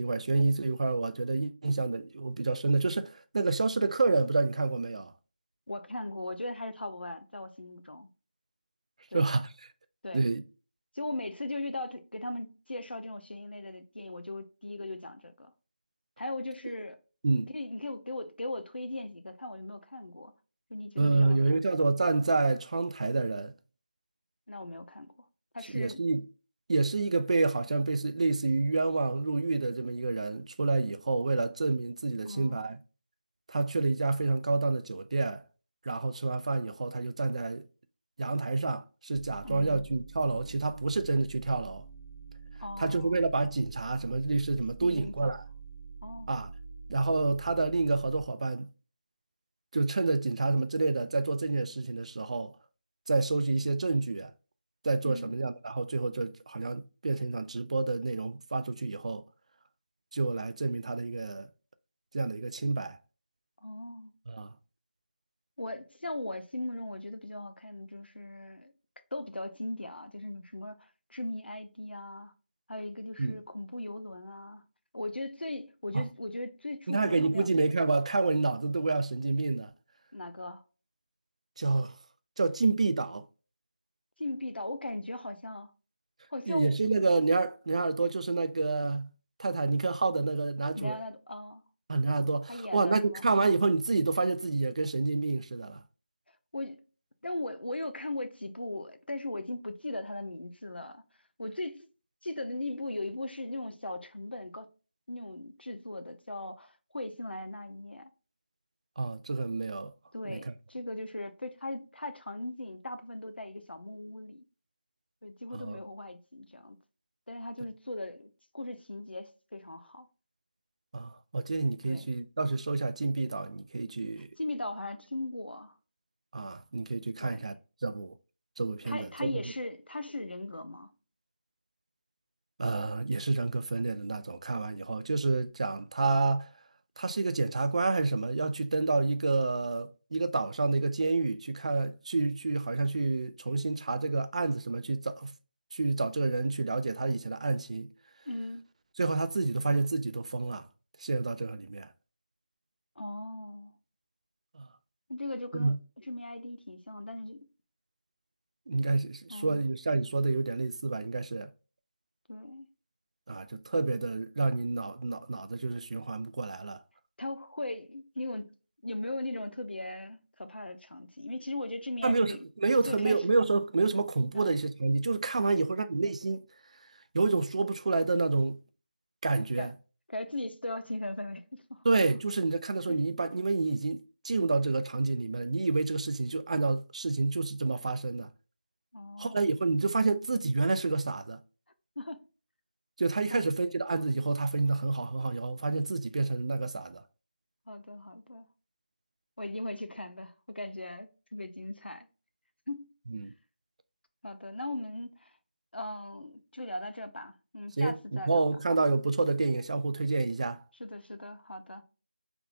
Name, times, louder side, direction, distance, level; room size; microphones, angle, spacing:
voice 1, 0.0-5.1 9.1-9.5 10.1-10.4 17.2-17.5 21.0-23.5 25.7-26.2 26.7-32.8 33.5-35.4 35.9-37.7 38.2-41.8 42.8-45.4 46.3-46.5 46.9-48.7 49.7-52.5 53.1-54.3 54.8-59.2 60.1-61.5 62.1-63.0 64.3-64.5 73.2-73.4 75.9-76.1 76.9-79.7 81.6-82.0 82.4-83.2 86.5-89.1 89.4-91.0 91.9-95.8 109.0-109.9 110.3-110.4 115.5-115.8 120.9-124.3 126.3-128.2 128.6-129.4 132.6-136.5 137.0-145.3 145.7-147.9 149.0-150.7 151.0-151.9 154.5-154.7 155.5-155.8 158.7-161.5 163.3-166.8 172.0-176.4 177.1-178.6 179.2-179.7 181.8-188.3 189.2-191.4 193.0-197.0 203.1-203.3 207.8-210.6, right 3 dB, 40° right, 0.4 m, -28 dB
voice 2, 5.7-8.1 9.1-9.3 10.0-10.3 10.9-15.5 16.2-17.0 17.3-20.3 20.7-21.4 24.5-25.1 25.5-26.0 32.3-32.6 39.4-39.8 42.6-43.2 44.8-45.3 46.0-46.3 55.0-55.4 63.6-64.1 65.6-68.7 69.1-72.3 72.7-74.6 74.9-77.5 80.1-80.6 84.2-85.7 86.3-86.8 90.7-91.6 92.5-93.3 96.5-96.8 97.2-101.0 101.4-101.9 102.2-104.7 105.1-108.1 110.1-114.4 115.2-116.8 117.3-120.1 121.8-122.1 124.4-125.7 127.2-127.4 128.8-130.9 148.3-148.7 153.0-153.7 155.1-157.5 159.3-159.6 162.3-162.7 167.2-168.5 168.8-172.4 172.9-173.2 174.3-174.6 175.5-175.6 179.6-179.7 180.1-181.8 182.9-183.0 188.9-189.6 192.0-192.2 193.3-193.5 197.7-198.5 199.4-202.1 202.7-202.9 204.2-205.3 205.7-208.4 210.8-211.8, left 1 dB, 85° left, 0.8 m, -38 dB
sound 1, 39.1-48.2, right 4 dB, 20° left, 0.6 m, -45 dB
4.8 x 3.5 x 2.4 m
figure-of-eight pair, 165°, 5 cm